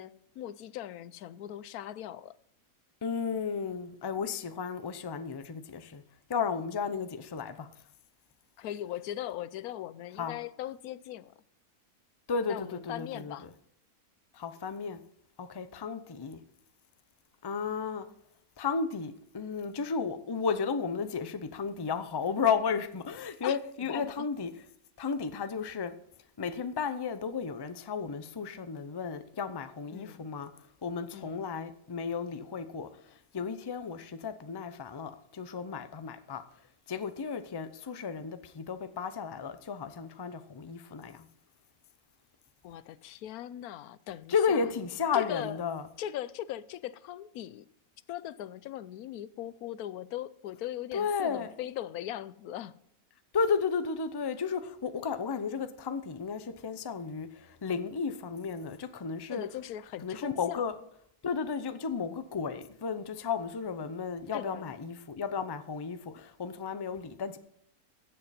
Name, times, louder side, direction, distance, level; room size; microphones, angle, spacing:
voice 1, 0.0-2.4 8.6-11.3 12.5-13.5 23.4-23.6 23.9-24.0 29.9-30.2 31.1-31.4 42.6-44.7 45.1-45.6 46.0-47.7 48.1-52.8 59.3-60.7 64.3-64.7, left 12 dB, 90° left, 1.1 m, -39 dB
voice 2, 3.0-6.0 6.3-7.7 10.2-10.4 12.3-13.5 14.3-15.0 15.4-16.4 17.4-18.1 18.6-24.6 25.0-25.9 26.4-30.5 30.8-36.4 36.9-41.3 44.3-45.9 50.9-51.5 53.3-59.5 60.0-60.7 61.2-67.4, left 5 dB, 30° left, 0.4 m, -33 dB
15.0 x 7.7 x 4.2 m
omnidirectional pair, 1.5 m